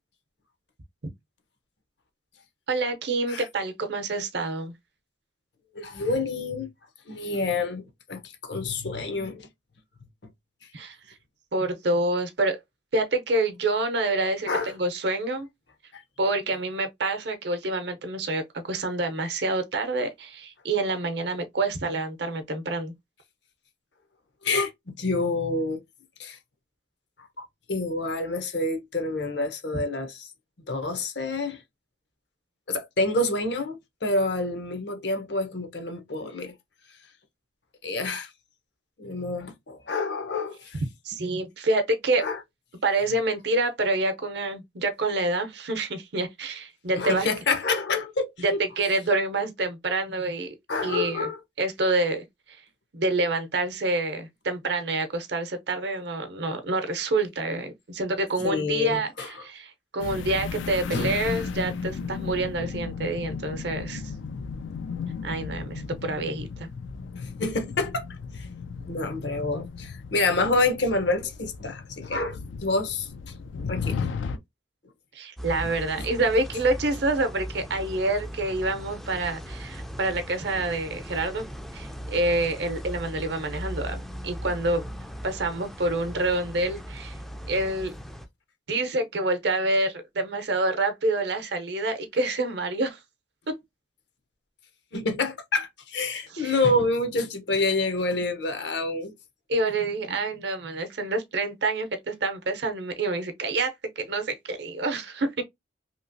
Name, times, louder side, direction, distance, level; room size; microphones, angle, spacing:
voice 1, 2.7-4.7 10.7-11.0 11.5-12.6 12.9-15.5 16.2-22.9 41.0-42.2 42.8-47.3 48.4-50.6 50.8-51.3 51.6-52.2 52.9-64.0 65.2-66.7 75.1-81.5 81.7-84.9 85.2-87.1 87.5-88.0 88.7-93.0 93.5-93.6 96.3-96.6 99.5-105.4, right 2 dB, 65° right, 0.7 m, -27 dB
voice 2, 5.7-6.7 7.1-7.8 8.1-9.5 14.5-14.7 15.9-16.0 24.4-25.8 26.2-26.4 27.4-30.3 30.7-31.6 32.7-36.5 37.8-38.3 39.0-40.8 42.2-42.4 47.0-48.6 50.7-51.4 58.4-59.3 60.9-61.1 67.2-68.1 68.3-68.5 68.9-73.1 73.7-74.1 76.0-76.1 94.9-99.1, left 2 dB, 65° left, 0.7 m, -28 dB
sound 1, 60.0-74.4, left 5 dB, 85° left, 0.4 m, -35 dB
sound 2, 75.4-88.3, equal, ahead, 0.3 m, -38 dB
3.0 x 2.8 x 2.6 m
head